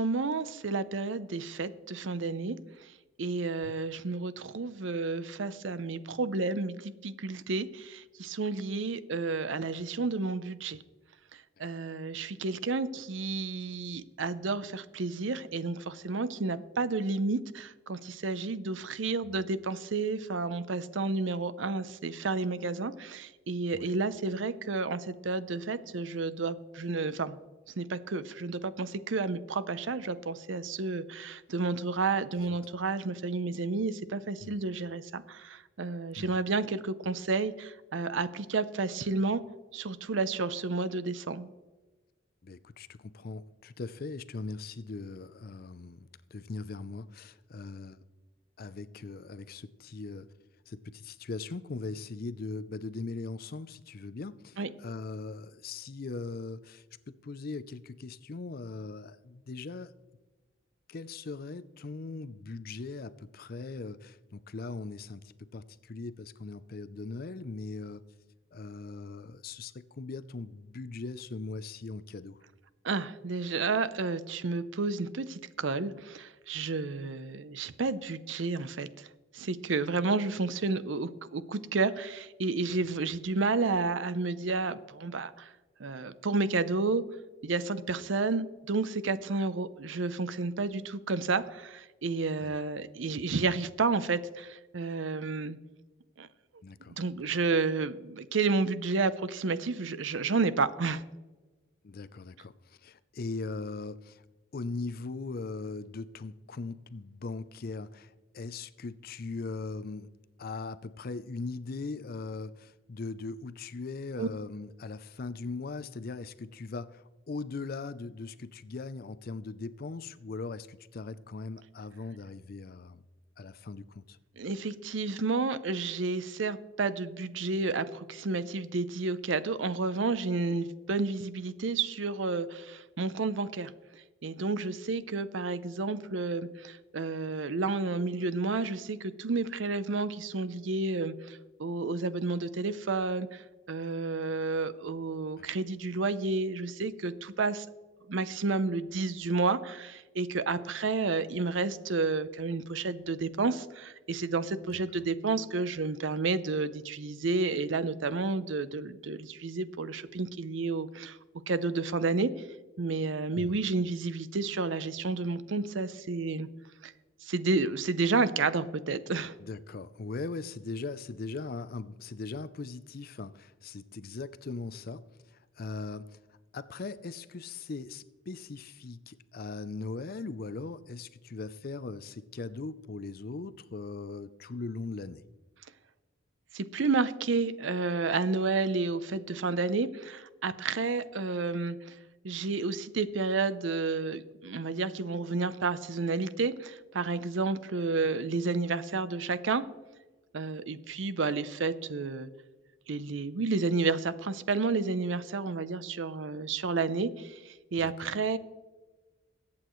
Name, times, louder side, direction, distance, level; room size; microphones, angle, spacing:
voice 1, 0.0-2.6 3.2-10.8 11.6-27.4 27.8-39.4 39.7-41.5 54.6-54.7 72.8-79.1 79.3-85.5 85.8-87.0 87.4-95.6 96.2-96.3 97.0-101.0 114.2-114.3 124.4-133.7 134.2-143.4 143.7-147.7 148.1-161.2 161.5-162.3 162.8-166.5 166.8-166.9 167.2-169.4 186.5-191.9 192.2-199.6 200.3-202.3 202.9-208.4, right 3 dB, 80° right, 0.6 m, -31 dB
voice 2, 42.4-48.0 48.6-50.3 50.7-59.9 60.9-68.0 68.5-72.4 92.4-92.6 96.6-96.9 101.8-104.2 104.5-110.1 110.4-123.0 123.4-124.2 145.4-145.5 154.7-154.8 163.3-163.6 169.4-175.0 175.6-176.2 176.5-185.2 207.8-208.1, left 3 dB, 50° left, 0.5 m, -40 dB
22.0 x 8.6 x 3.1 m
head